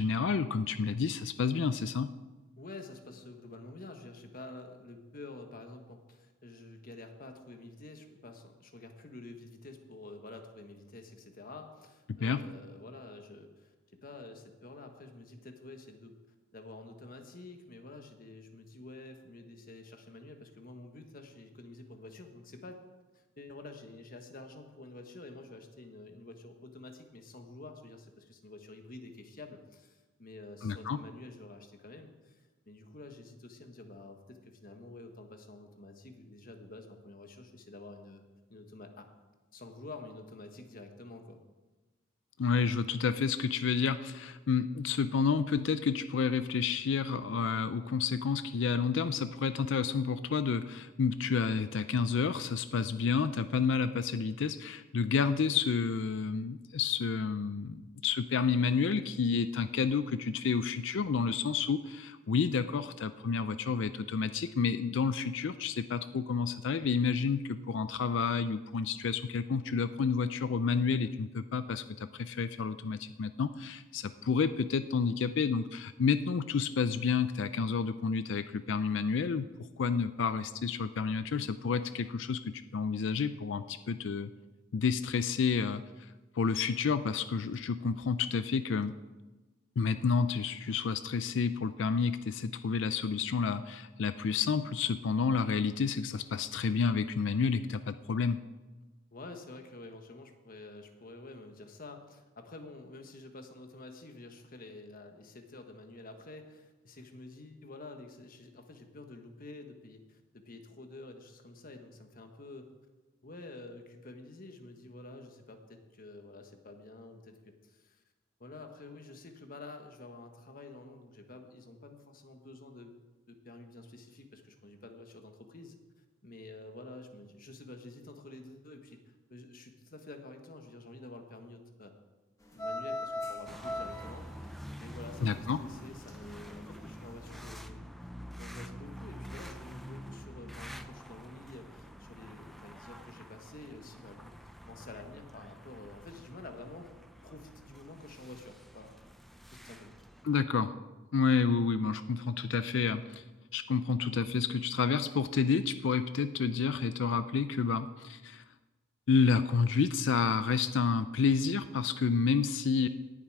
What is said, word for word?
En général, comme tu me l'as dit, ça se passe bien, c'est ça? Ouais, ça se passe, heu, globalement bien. Je veux dire, j'ai pas le peur, heu, par exemple, quand je galère pas à trouver mes vitesses, je peux pas sen je regarde plus le levier de vitesse pour, heu, voilà, trouver mes vitesses et cetera. Super. Heu, voilà, je j'ai pas, heu, cette peur-là. Après, je me dis peut-être, ouais, c'est de d'avoir en automatique, mais voilà, j'ai des je me dis: «Ouais, faut mieux d'essayer d'aller chercher manuel» parce que moi, mon but, là, c'est économiser pour une voiture. Donc c'est pas mais voilà, j'ai j'ai assez d'argent pour une voiture et moi, je vais acheter une, une voiture automatique, mais sans le vouloir. Je veux dire, c'est parce que c'est une voiture hybride et qui est fiable. Mais heu, si ça aurait été D'accord. manuel, je l'aurais acheté quand même. Mais du coup, là, j'hésite aussi à me dire: «Bah, peut-être que finalement, ouais, autant passer en automatique», vu que déjà de base, ma première voiture, je vais essayer d'avoir une, une automa ah, sans le vouloir, mais une automatique directement, quoi. Ouais, je vois tout à fait ce que tu veux dire. Mmh, cependant, peut-être que tu pourrais réfléchir, heu, aux conséquences qu'il y a à long terme. Ça pourrait être intéressant pour toi de mmh, tu as tu as quinze heures, ça se passe bien, tu as pas de mal à passer la vitesse, de garder ce, mmh, ce, mmh, ce permis manuel qui est un cadeau que tu te fais au futur, dans le sens où, oui, d'accord, ta première voiture va être automatique, mais dans le futur, tu sais pas trop comment ça t'arrive et imagine que pour un travail ou pour une situation quelconque, tu dois prendre une voiture au manuel et tu ne peux pas parce que tu as préféré faire l'automatique maintenant, ça pourrait peut-être t'handicaper. Donc, maintenant que tout se passe bien, que tu es à quinze heures de conduite avec le permis manuel, pourquoi ne pas rester sur le permis manuel? Ça pourrait être quelque chose que tu peux envisager pour un petit peu te déstresser, heu, pour le futur parce que je je comprends tout à fait que maintenant, tu tu sois stressé pour le permis et que tu essaies de trouver la solution la la plus simple. Cependant, la réalité, c'est que ça se passe très bien avec une manuelle et que tu as pas de problème. Ouais, c'est vrai que, ouais, éventuellement, je pourrais, heu, je pourrais, ouais, me dire ça. Après bon, même si je passe en automatique, je veux dire, je ferai les la les sept heures de manuel après. C'est que je me dis, voilà, les j'ai en fait, j'ai peur de le louper, de payer de payer trop d'heures et des choses comme ça et donc ça me fait un peu, ouais, heu, culpabiliser. Je me dis, voilà, je sais pas, peut-être que, voilà, c'est pas bien ou peut-être que voilà, après oui, je sais que, bah, là, je vais avoir un travail normalement, donc j'ai pas ils ont pas forcément besoin de de permis bien spécifique parce que je conduis pas de voiture d'entreprise. Mais heu, voilà, je me dis je sais pas, j'hésite entre les deux et puis, je je suis tout à fait d'accord avec toi, hein. Je veux dire, j'ai envie d'avoir le permis aut heu, manuel parce que pour avoir les deux directement. Mais voilà, ça me fait D'accord. stresser, ça me en fait, quand je suis en voiture, je j'angoisse beaucoup et puis voilà, je réfléchis beaucoup sur, heu, par exemple, quand je conduis, heu, sur les enfin, les heures que j'ai passées et aussi, bah, penser à l'avenir par rapport, heu en fait, j'ai du mal à vraiment profiter du moment quand je suis en voiture. Voilà, tout simplement. D'accord. Ouais, oui, oui, bon, je comprends tout à fait, heu, je comprends tout à fait ce que tu traverses. Pour t'aider, tu pourrais peut-être te dire et te rappeler que, bah, la conduite, ça reste un plaisir parce que même si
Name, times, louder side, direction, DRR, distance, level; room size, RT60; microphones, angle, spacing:
voice 1, 0.0-2.1 12.1-12.4 30.6-31.0 42.4-79.5 79.8-84.3 84.7-85.8 86.4-88.9 89.8-98.4 135.2-135.6 150.2-150.7 151.1-153.2 153.5-158.4 159.1-162.9, left 5 dB, 65° left, 13 dB, 0.4 m, -30 dB
voice 2, 2.6-16.2 16.5-22.8 23.1-38.2 38.5-39.1 39.5-41.4 99.1-112.7 113.2-118.0 118.4-123.0 123.3-125.7 126.2-131.9 132.5-138.1 138.4-144.3 144.7-146.9 147.2-148.9 149.5-149.9, left 2 dB, 45° left, 5 dB, 1.3 m, -49 dB
sound 1, 132.5-136.4 136.7-137.2 137.5-137.6, left 1 dB, 15° left, 1.4 m, -39 dB
sound 2, 133.5-150.4, equal, ahead, 0.4 m, -48 dB
18.0 x 7.4 x 4.8 m, 1.2 s
head